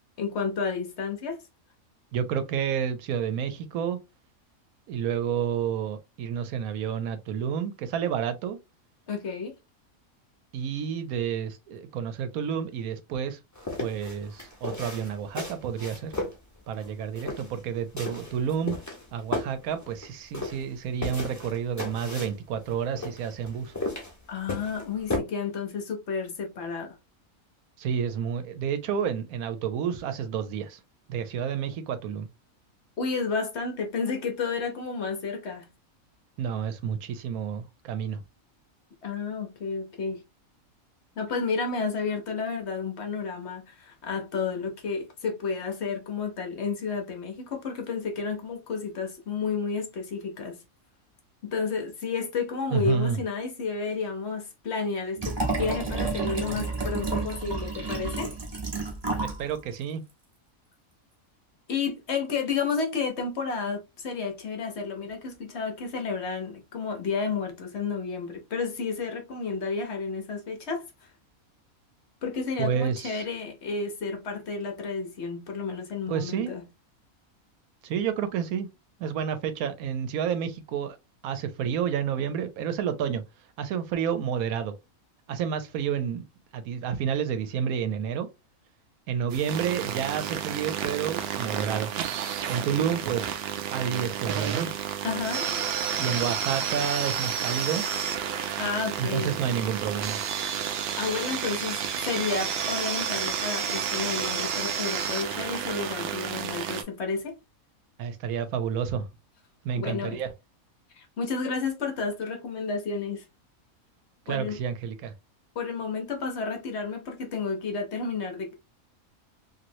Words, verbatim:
En cuanto a distancias, Yo creo que Ciudad de México y luego irnos en avión a Tulum, que sale barato, ok. y de eh, conocer Tulum y después, pues, otro avión a Oaxaca podría ser para llegar directo, porque de, de Tulum a Oaxaca, pues sí, sí, sí, sería un recorrido de más de veinticuatro horas si se hace en bus. Ah, uy, sí queda entonces súper separado. Sí, es muy... De hecho, en, en autobús haces dos días, de Ciudad de México a Tulum. Uy, es bastante. Pensé que todo era como más cerca. No, es muchísimo camino. Ah, ok, ok. No, pues mira, me has abierto la verdad un panorama a todo lo que se puede hacer como tal en Ciudad de México, porque pensé que eran como cositas muy, muy específicas. Entonces, sí, estoy como muy Ujú. emocionada y sí deberíamos planear este viaje para hacerlo lo más pronto posible, ¿te parece? Espero que sí. ¿Y en qué, digamos, en qué temporada sería chévere hacerlo? Mira que he escuchado que celebran como Día de Muertos en noviembre, pero sí se recomienda viajar en esas fechas, porque sería como Pues, chévere eh, ser parte de la tradición, por lo menos en un pues sí, momento. sí, yo creo que sí. Es buena fecha. En Ciudad de México hace frío ya en noviembre, pero es el otoño. Hace un frío moderado. Hace más frío en, a, di- a finales de diciembre y en enero. En noviembre ya hace frío, pero moderado. En Tulum, pues ahí es claro, ¿no? Ajá. Y en Oaxaca es más cálido, Ah, entonces no ok. hay ningún problema. Ah, bueno, entonces sería organizarlo para este noviembre para poder aprovechar y celebrar el Día de Muertos, ¿te parece? Ah, estaría fabuloso. Me Bueno, encantaría. muchas gracias por todas tus recomendaciones. Por Claro que sí, el, Angélica. por el momento paso a retirarme porque tengo que ir a terminar de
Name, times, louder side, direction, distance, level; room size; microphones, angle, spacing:
voice 1, 0.2-1.4 9.1-9.5 24.3-27.0 33.0-35.7 39.0-40.2 41.2-50.6 51.4-58.3 61.7-71.1 72.2-76.6 95.0-95.5 98.6-99.4 100.7-107.4 109.7-110.2 111.0-113.2 114.3-114.6 115.5-118.6, left 5 dB, 55° left, 0.9 m, -31 dB
voice 2, 2.1-4.0 4.9-8.6 10.5-13.4 13.8-16.1 16.7-18.8 19.1-23.7 27.8-30.8 31.1-32.3 36.4-38.2 52.7-53.2 59.2-60.0 72.6-73.2 76.1-76.5 77.8-78.7 79.0-81.0 81.2-83.2 83.6-84.7 85.3-86.3 86.5-88.3 89.1-91.9 92.5-93.3 93.7-94.7 96.0-97.8 99.0-100.2 108.0-109.1 109.6-110.3 114.3-115.1, right 8 dB, 85° right, 1.1 m, -30 dB
sound 1, 13.5-25.2, left 2 dB, 15° left, 0.8 m, -35 dB
Liquid, 55.2-59.4 59.7-59.8, right 3 dB, 20° right, 0.8 m, -30 dB
sound 2, 89.3-106.8, right 8 dB, 65° right, 0.6 m, -31 dB
3.0 x 2.7 x 2.6 m
omnidirectional pair, 1.5 m